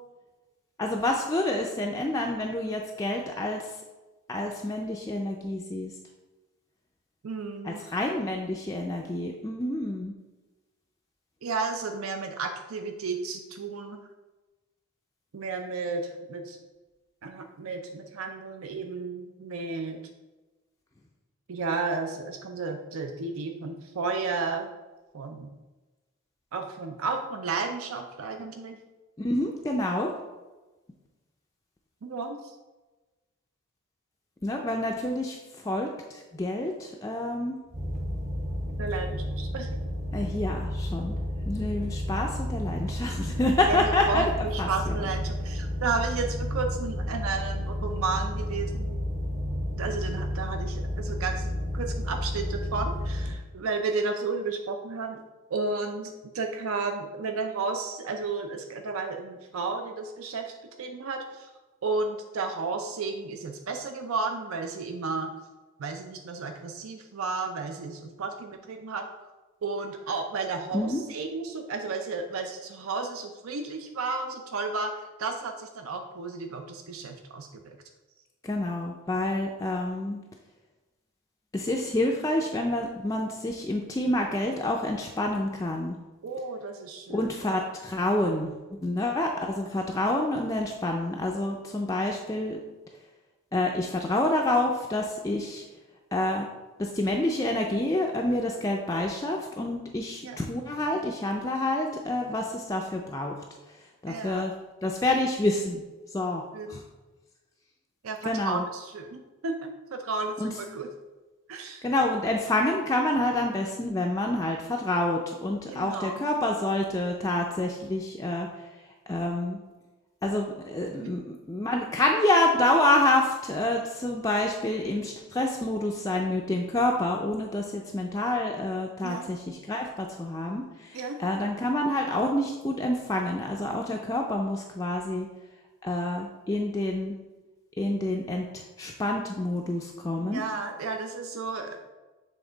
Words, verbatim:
also was würde es denn ändern, wenn du jetzt Geld als, als männliche Energie siehst? Mhm. Als rein männliche Energie. Mhm. Ja, es hat mehr mit Aktivität zu tun, mehr mit, mit, mit, mit Handeln eben, mit, ja, es, es kommt die, die Idee von Feuer, von, auch, von, auch von Leidenschaft eigentlich. Mhm, genau. Ja. Ne, weil natürlich folgt Geld. Ähm, der Leidenschaft. Äh, ja, schon. Dem Spaß und der Leidenschaft. Ja, Spaß und Leidenschaft. Da habe ich jetzt vor kurzem einen Roman gelesen. Also den, da hatte ich also ganz kurzen Abschnitt davon, weil wir den auf der Uni besprochen haben. Und da kam, wenn der Haus, also es, da war eine Frau, die das Geschäft betrieben hat. Und der Haussegen ist jetzt besser geworden, weil sie immer, weil sie nicht mehr so aggressiv war, weil sie so Sportgym betrieben hat. Und auch weil der Haussegen, so, also weil sie, weil sie zu Hause so friedlich war und so toll war, das hat sich dann auch positiv auf das Geschäft ausgewirkt. Genau, weil ähm, es ist hilfreich, wenn man, man sich im Thema Geld auch entspannen kann. Oh, das ist schön. Und Vertrauen. Ne? Also Vertrauen und Entspannen. Also zum Beispiel, äh, ich vertraue darauf, dass ich, äh, dass die männliche Energie äh, mir das Geld beischafft und ich ja. tue halt, ich handle halt, äh, was es dafür braucht. Dafür, ja. Das werde ich wissen. So. Ja, Vertrauen genau. ist schön. Vertrauen ist und, super gut. Genau, und empfangen kann man halt am besten, wenn man halt vertraut. Und genau. auch der Körper sollte tatsächlich, äh, ähm, also äh, man kann ja dauerhaft äh, zum Beispiel im Stressmodus sein mit dem Körper, ohne das jetzt mental äh, tatsächlich ja. greifbar zu haben. Ja. Äh, dann kann man halt auch nicht gut empfangen. Also auch der Körper muss quasi äh, in den in den Entspannt-Modus kommen. Ja, ja, das ist so,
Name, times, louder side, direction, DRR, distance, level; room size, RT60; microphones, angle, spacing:
voice 1, 0.8-3.7 4.3-5.9 7.6-10.1 29.2-30.1 34.4-35.4 35.6-37.6 40.1-41.1 41.4-45.0 70.7-71.0 78.4-80.2 81.5-86.0 87.1-88.5 88.8-92.6 93.5-95.7 96.1-96.5 96.8-103.4 104.0-104.5 104.8-105.8 106.1-106.4 106.7-106.8 108.2-108.6 110.4-110.5 111.8-118.5 119.1-119.6 120.2-135.3 135.8-137.1 137.8-140.4, left 1 dB, 15° left, 0 dB, 0.3 m, -28 dB
voice 2, 7.2-7.8 11.4-14.0 15.3-16.6 17.2-20.0 21.5-24.7 25.1-25.5 26.5-28.8 32.0-32.5 38.8-39.1 39.4-39.7 43.7-44.3 44.5-48.9 49.7-55.2 55.5-61.5 61.8-65.3 65.8-69.0 69.6-74.9 75.2-77.8 86.2-87.6 100.2-100.4 104.1-104.5 106.5-106.8 108.0-110.9 111.5-111.9 115.7-116.3 121.0-121.1 129.0-129.3 130.9-131.2 140.2-141.9, right 4 dB, 80° right, 5 dB, 0.5 m, -33 dB
sound 1, 37.7-53.3, left 1 dB, 35° right, 0.7 m, -31 dB
7.2 x 3.4 x 3.8 m, 1.2 s
head